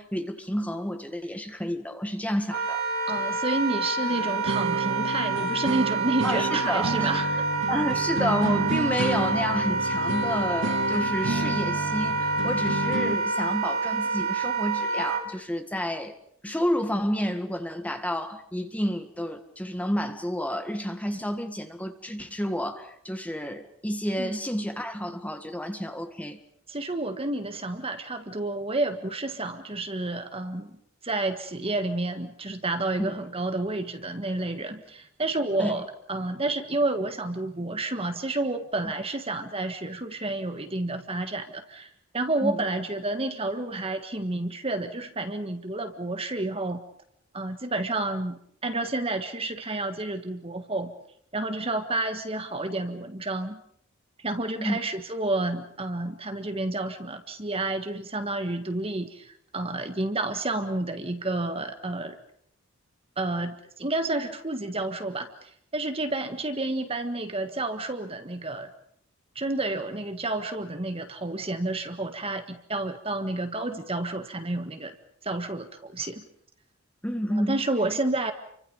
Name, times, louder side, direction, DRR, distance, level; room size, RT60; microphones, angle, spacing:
voice 1, 0.0-2.8 6.2-7.1 7.7-16.1 16.4-26.4 33.0-33.1 35.6-35.8 42.4-42.7 54.6-54.8 77.0-77.6, equal, 5° left, 6 dB, 1.7 m, -30 dB
Wind instrument woodwind instrument, 2.5-15.2, right 3 dB, 80° right, 5.4 m, -28 dB
voice 2, 3.1-7.3 24.2-24.4 26.7-30.8 31.0-35.8 36.1-46.8 47.3-50.9 51.3-53.6 54.2-62.2 63.2-68.7 69.3-74.9 75.2-76.3 77.4-78.3, right 2 dB, 25° right, 7 dB, 1.6 m, -30 dB
sound 1, 4.1-13.2, right 1 dB, 60° right, 1.5 m, -31 dB
30.0 x 25.0 x 5.4 m, 0.65 s
head